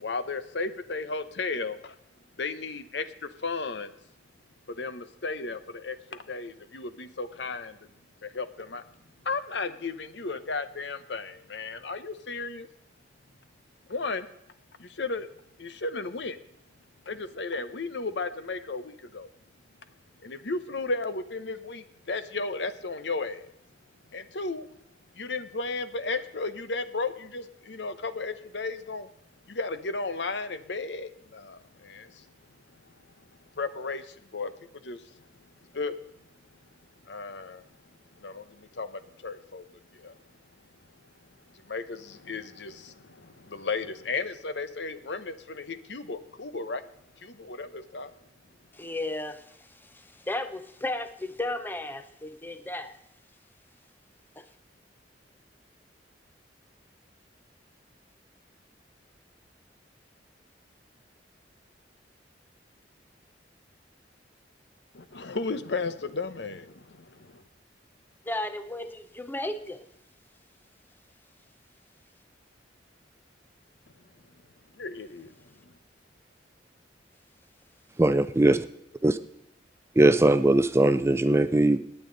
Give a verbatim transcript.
while they're safe at their hotel, they need extra funds for them to stay there for the extra days. If you would be so kind to, to help them out. I'm not giving you a goddamn thing, man. Are you serious? One, you should have you shouldn't have went. Let's just say that. We knew about Jamaica a week ago. And if you flew there within this week, that's your that's on your ass. And two, you didn't plan for extra, you that broke, you just, you know, a couple extra days gonna you gotta get online and beg. Nah, man. It's preparation, boy. People just uh, uh no, don't get me talking about the church folk, but yeah. Jamaica is just the latest. And it's, uh, they say remnants finna hit Cuba. Cuba, right? Cuba, whatever it's called. Yeah. That was Pastor Dumbass that did that. Who is Pastor Dumbass? Guy that went to Jamaica. You're an idiot. Well, yes, yes, son, brother storms in Jamaica.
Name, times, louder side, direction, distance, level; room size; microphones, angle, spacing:
voice 1, 0.0-2.0 2.4-3.9 4.7-7.8 8.2-8.8 9.2-12.7 13.9-14.3 14.8-15.3 15.6-16.4 17.1-19.3 20.2-23.5 24.1-24.7 25.1-29.1 29.5-32.3 33.6-35.2 35.7-36.0 37.1-37.6 38.2-39.6 39.9-40.2 41.5-46.9 47.2-48.1 64.9-67.4 74.8-75.4 75.6-75.7, left 3 dB, 75° left, 0.9 m, -34 dB
voice 2, 48.7-53.0 54.4-54.5 68.2-69.8, left 1 dB, 10° left, 0.8 m, -34 dB
voice 3, 78.0-78.6 79.0-79.2 80.0-81.8, right 1 dB, 15° right, 0.4 m, -20 dB
18.0 x 9.4 x 4.0 m
head